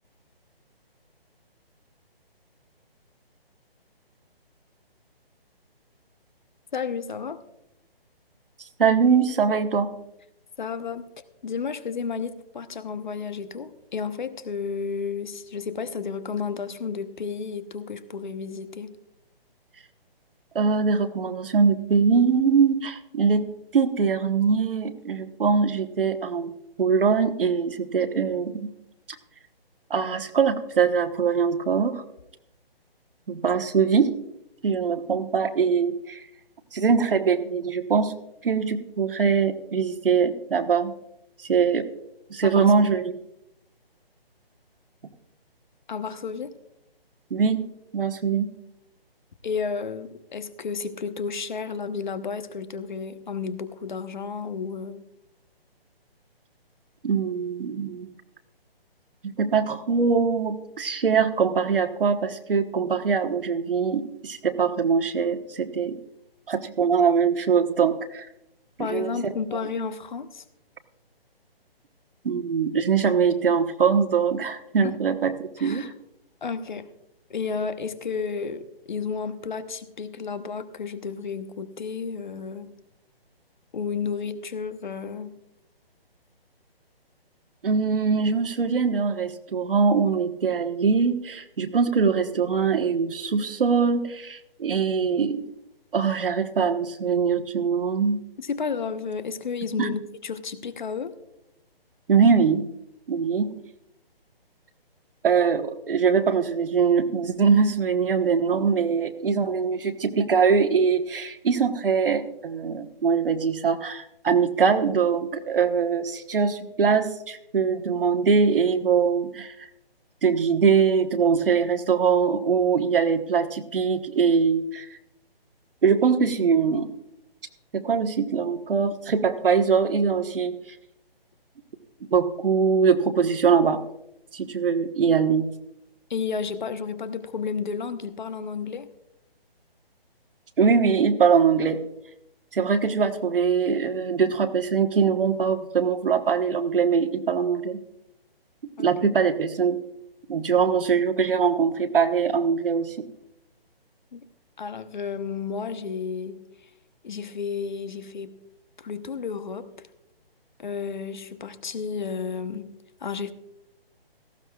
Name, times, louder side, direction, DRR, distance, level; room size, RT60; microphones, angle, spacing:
voice 1, 6.7-7.4 10.6-11.1 11.4-19.0 42.4-42.7 45.9-46.5 49.4-55.0 68.8-70.4 74.8-75.0 75.6-75.9 76.4-76.9 77.3-82.7 83.7-85.4 98.5-101.1 136.1-138.9 148.8-148.9 154.1-154.3 154.6-156.4 157.0-158.4 158.8-159.7 160.6-162.7 163.0-163.3, left 5 dB, 50° left, 11 dB, 1.0 m, -32 dB
voice 2, 8.8-9.9 20.5-23.4 23.7-26.5 26.8-28.7 29.9-32.0 33.3-34.1 34.6-36.2 36.7-38.1 38.4-40.9 41.5-41.9 42.3-43.2 47.3-47.6 47.9-48.5 57.0-58.1 59.2-66.0 66.5-68.2 68.8-69.3 72.2-75.3 75.6-75.8 87.6-95.4 95.9-98.2 99.8-99.9 102.1-102.6 103.1-103.5 105.2-119.5 120.2-124.9 125.8-126.9 127.7-130.5 132.1-133.8 134.3-135.5 140.6-141.8 142.5-147.8 148.8-149.8 150.3-153.1, right 6 dB, 60° right, 7 dB, 1.3 m, -22 dB
18.0 x 15.5 x 2.4 m, 0.84 s
hypercardioid pair, 165°, 30 cm